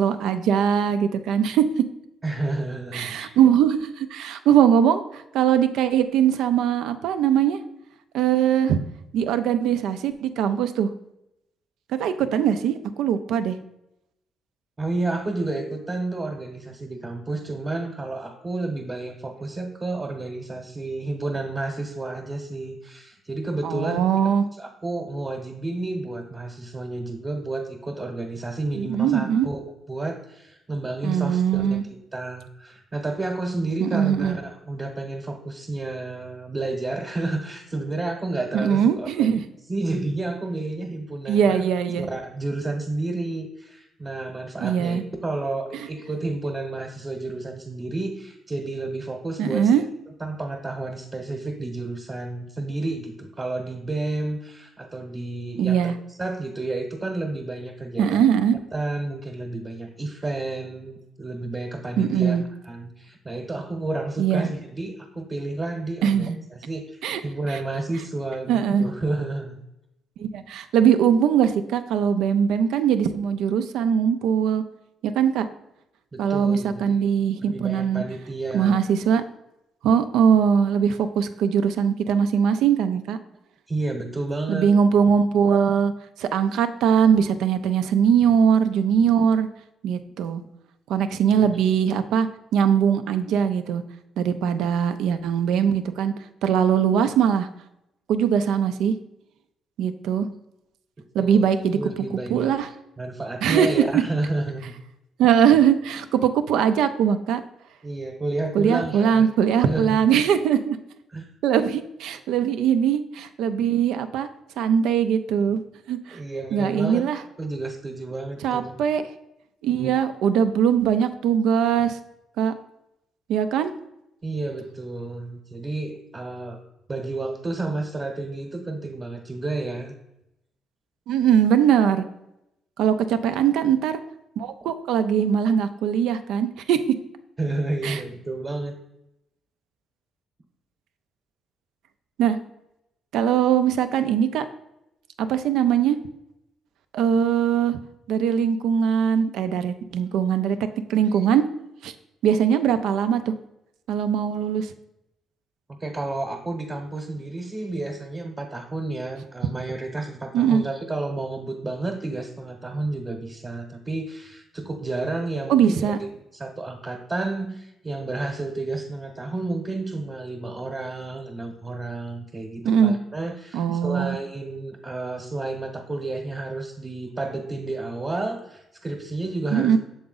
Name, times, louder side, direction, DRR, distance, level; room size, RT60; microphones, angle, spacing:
voice 1, 0.0-1.7 2.9-7.6 8.1-8.8 9.1-10.9 12.0-13.6 23.6-24.4 28.7-29.5 31.0-31.8 33.8-34.4 38.5-39.4 41.3-42.1 44.6-45.0 49.4-49.8 55.6-55.9 58.0-58.6 62.0-62.4 64.2-64.5 66.0-66.4 67.0-67.2 68.5-68.8 70.2-74.6 75.0-75.5 76.2-78.0 78.5-79.2 79.8-83.2 84.5-85.9 86.2-89.5 89.8-90.4 90.9-92.3 92.5-93.8 94.2-96.1 96.4-97.5 98.1-98.9 99.8-100.3 101.1-101.8 102.3-102.7 103.4-104.0 105.2-107.4 108.5-110.8 111.4-114.3 114.6-115.6 115.9-116.2 116.5-117.2 118.4-119.0 119.6-122.0 122.4-122.5 123.3-123.7 131.1-132.0 132.8-134.0 134.4-136.8 137.8-138.0 142.2-142.4 143.1-144.5 145.2-146.0 146.9-147.8 148.1-150.6 150.9-151.4 151.8-151.9 152.2-153.3 153.9-154.7 160.3-160.6 165.5-166.0 172.6-172.9 173.5-174.2 179.5-179.8, right 8 dB, 85° right, 10 dB, 0.4 m, -21 dB
voice 2, 2.2-3.3 14.8-24.0 24.6-39.3 39.7-41.6 42.0-49.8 50.2-55.8 56.1-58.2 58.7-62.4 62.6-69.6 76.1-77.1 77.4-78.8 83.7-84.7 91.3-91.6 101.2-102.5 103.0-104.7 107.8-109.3 109.6-109.9 111.1-111.3 116.1-117.0 117.4-118.8 124.2-126.6 126.9-129.9 137.4-138.7 155.7-166.1 166.3-179.7, right 2 dB, 30° right, 1 dB, 1.0 m, -31 dB
6.9 x 3.8 x 3.9 m, 0.85 s
cardioid pair, 90°, 0 cm